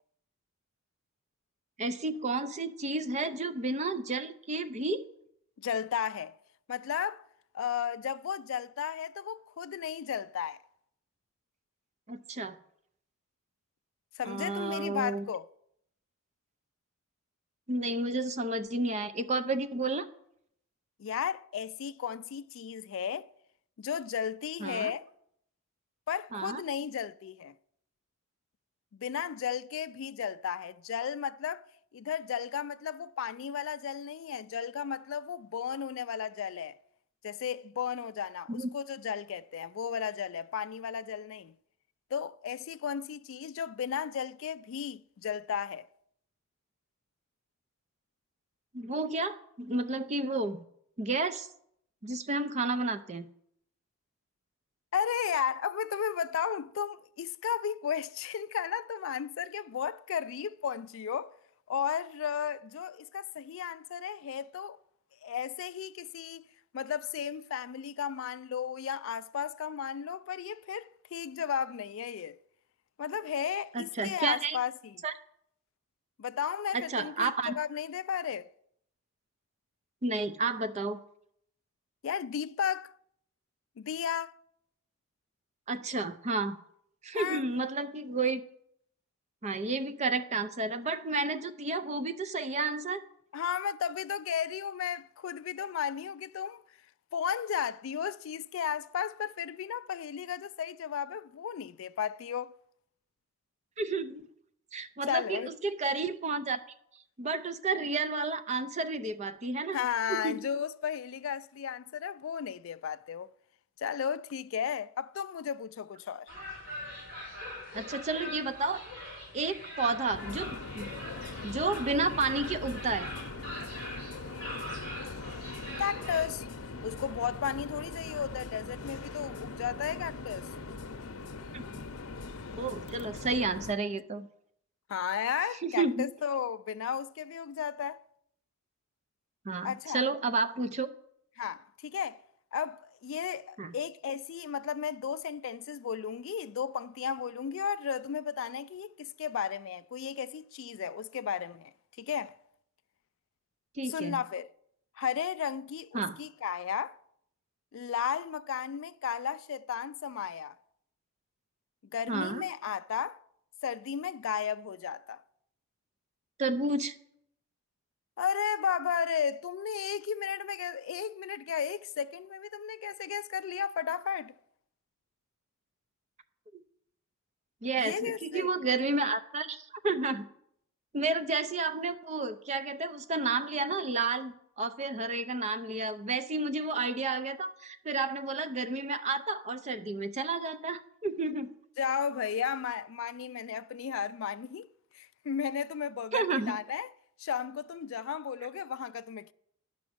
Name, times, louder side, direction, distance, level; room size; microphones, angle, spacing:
voice 1, 1.8-5.1 12.1-12.6 14.2-15.3 17.7-20.1 24.6-24.9 26.3-26.6 38.5-38.7 48.7-50.6 51.0-51.5 52.0-53.3 73.7-74.6 75.0-75.1 76.7-77.6 80.0-81.0 85.7-86.6 87.0-88.4 89.4-93.0 103.8-104.2 104.7-106.6 107.2-109.8 110.1-110.4 117.7-118.8 119.3-120.9 121.4-123.1 131.5-131.6 132.6-134.3 135.6-136.1 139.4-140.9 143.6-143.7 153.8-154.2 155.9-156.2 162.1-162.4 166.4-167.0 177.6-180.3 180.9-191.5 196.1-196.6, right 3 dB, 30° right, 0.5 m, -31 dB
voice 2, 5.6-6.3 6.7-7.2 7.5-10.6 14.2-15.5 21.0-23.3 23.8-25.0 26.1-27.5 29.0-31.6 31.9-36.7 37.2-41.5 42.1-45.9 54.9-61.3 61.7-64.8 65.2-66.5 66.7-72.4 73.0-75.0 76.2-78.5 82.0-82.9 83.8-84.3 87.1-87.4 93.3-96.6 97.1-102.5 105.1-105.5 109.7-113.3 113.8-116.3 125.8-126.4 126.8-130.5 134.9-138.0 139.6-140.0 141.4-142.2 142.5-151.7 152.0-152.4 153.9-154.5 155.0-157.0 157.7-160.5 161.9-163.2 163.6-165.2 168.2-174.3 177.8-178.5 191.8-194.7 194.9-196.9 197.2-199.3, left 8 dB, 60° left, 0.3 m, -34 dB
sound 1, 116.3-126.2, left 1 dB, 55° right, 4.0 m, -42 dB
sound 2, 120.1-133.8, left 3 dB, 80° left, 0.8 m, -41 dB
11.0 x 6.1 x 7.8 m
head